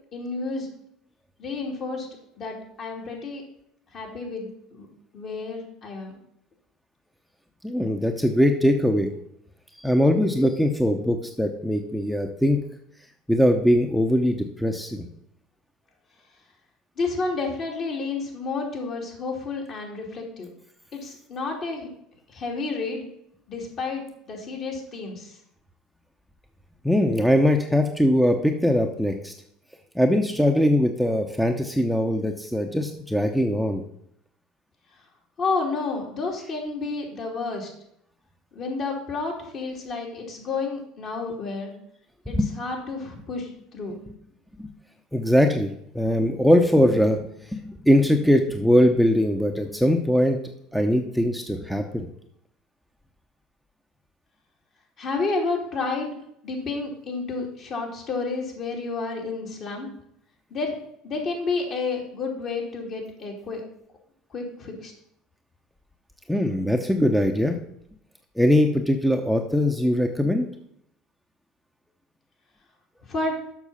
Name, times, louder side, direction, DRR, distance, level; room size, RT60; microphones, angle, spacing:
voice 1, 0.1-0.7 1.4-2.1 2.4-3.4 3.9-4.9 5.1-6.1 17.0-20.5 20.9-21.9 22.3-23.1 23.5-25.3 35.4-37.7 38.5-41.7 42.3-44.0 55.0-56.1 56.4-59.9 60.5-60.7 61.0-63.6 64.3-64.9 73.1-73.3, left 3 dB, 50° left, -1 dB, 2.9 m, -30 dB
voice 2, 7.6-9.1 9.8-12.6 13.3-15.1 26.8-29.3 29.9-33.8 42.3-42.5 44.1-44.2 44.6-44.7 45.1-47.2 47.5-50.4 50.7-52.1 66.3-67.6 68.4-70.5, equal, ahead, 4 dB, 0.8 m, -21 dB
7.1 x 6.1 x 5.6 m, 0.74 s
hypercardioid pair, 75°, 0 cm